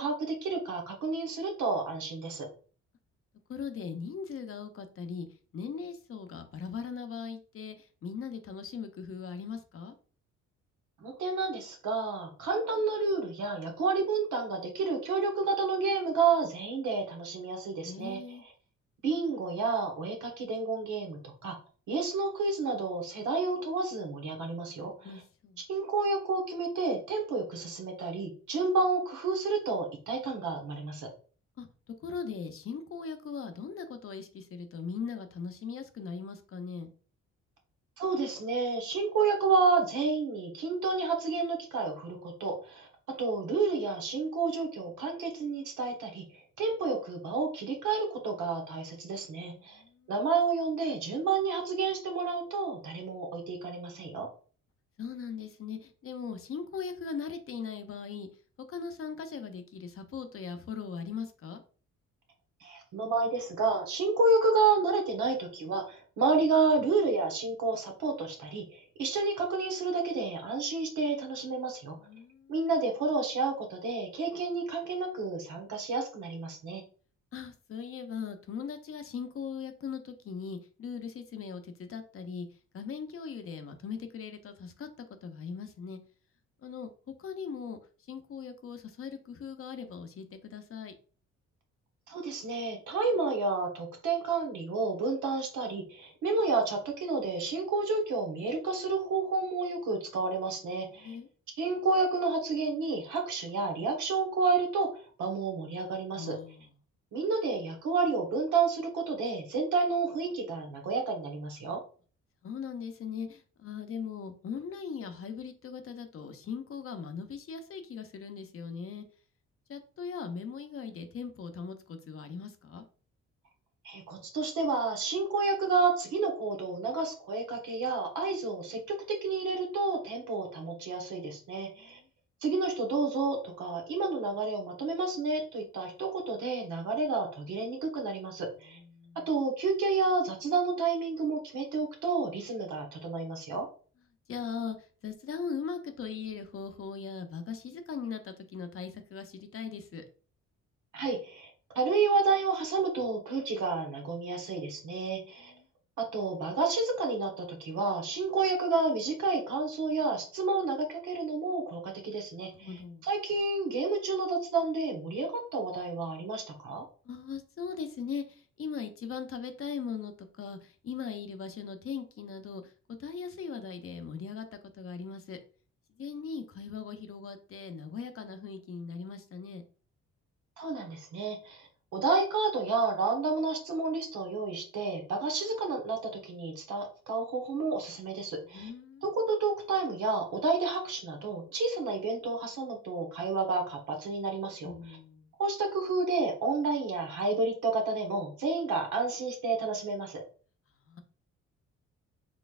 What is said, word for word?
把握できるか確認すると安心です。ところで人数が多かったり、年齢層がバラバラな場合って、みんなで楽しむ工夫はありますか？この点なんですが、簡単なルールや役割分担ができる協力型のゲームが全員で楽しみやすいですね。ええ。ビンゴやお絵かき伝言ゲームとか、イエスのクイズなど世代を問わず盛り上がりますよ。楽しそう。進行役を決めてテンポよく進めたり、順番を工夫すると一体感が生まれます。あ、ところで進行役はどんなことを意識するとみんなが楽しみやすくなりますかね？そうですね。進行役は全員に均等に発言の機会を振ること、あと、ルールや進行状況を簡潔に伝えたり、テンポよく場を切り替えることが大切ですね。名前を呼んで順番に発言してもらうと誰も置いていかれませんよ。そうなんですね。でも進行役が慣れていない場合、他の参加者ができるサポートやフォローはありますか？この場合ですが、進行役が慣れてないときは、周りがルールや進行をサポートしたり、一緒に確認するだけで安心して楽しめますよ。うーん。みんなでフォローし合うことで、経験に関係なく参加しやすくなりますね。あ、そういえば友達が進行役の時にルール説明を手伝ったり、画面共有でまとめてくれると助かったことがありますね。あの、他にも進行役を支える工夫があれば教えてください。そうですね。タイマーや得点管理を分担したり、メモやチャット機能で進行状況を見える化する方法もよく使われますね。え。進行役の発言に拍手やリアクションを加えると場も盛り上がりまあす。あ。みんなで役割を分担することで全体の雰囲気が和やかになりますよ。そうなんですね。あー、でもオンラインやハイブリッド型だと進行が間延びしやすい気がするんですよね。チャットやメモ以外でテンポを保つコツはありますか？えーコツとしては、進行役が次の行動を促す声かけや合図を積極的に入れるとテンポを保ちやすいですね。次の人どうぞとか、今の流れをまとめますねといった一言で流れが途切れにくくなります。うーん。あと、休憩や雑談のタイミングも決めておくとリズムが整いますよ。じゃあ、雑談をうまく取り入れる方法や場が静かになった時の対策が知りたいです。はい。軽い話題を挟むと空気が和みやすいですね。あと、場が静かになった時は、進行役が短い感想や質問を投げかけるのも効果的ですね。なるほど。最近、ゲーム中の雑談で盛り上がった話題はありましたか？ああ、そうですね。今一番食べたいものとか、今いる場所の天気など、答えやすい話題で盛り上がったことがあります。自然に会話が広がって、和やかな雰囲気になりましたね。そうなんですね。お題カードやランダムな質問リストを用意して、場が静かになった時に伝わ使う方法もおすすめです。うーん。一言トークタイムやお題で拍手など、小さなイベントを挟むと会話が活発になりますおよ。ー。こうした工夫でオンラインやハイブリッド型でも全員が安心して楽しめます。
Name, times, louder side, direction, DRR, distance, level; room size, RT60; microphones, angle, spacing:
voice 1, 0.0-2.5 11.0-18.2 19.0-21.5 21.9-25.1 25.7-31.1 38.0-46.2 46.6-49.8 50.1-54.3 62.6-72.0 72.5-76.8 92.1-101.2 101.6-106.4 107.1-111.8 123.8-132.0 132.4-138.8 139.1-143.7 150.9-151.5 151.7-155.5 156.0-162.7 163.1-166.8 180.6-188.7 189.0-194.7 195.4-200.2, right 4 dB, 75° right, 3 dB, 1.2 m, -30 dB
voice 2, 3.5-5.3 5.5-9.9 17.8-18.4 24.7-25.6 31.6-31.7 32.0-36.9 49.5-50.1 55.0-58.3 58.7-61.6 72.0-72.5 77.3-82.5 82.7-84.9 85.2-86.0 86.6-86.9 87.2-87.8 88.1-90.9 100.8-101.3 106.1-106.7 112.4-119.1 119.7-122.8 131.6-132.0 138.6-139.3 144.3-150.0 154.9-155.7 162.6-163.1 167.0-172.7 173.0-175.4 176.0-179.6 188.5-189.1 194.6-195.3 200.8-201.0, left 6 dB, 45° left, 8 dB, 0.7 m, -40 dB
4.1 x 3.2 x 2.4 m, 0.40 s
cardioid pair, 90°, 30 cm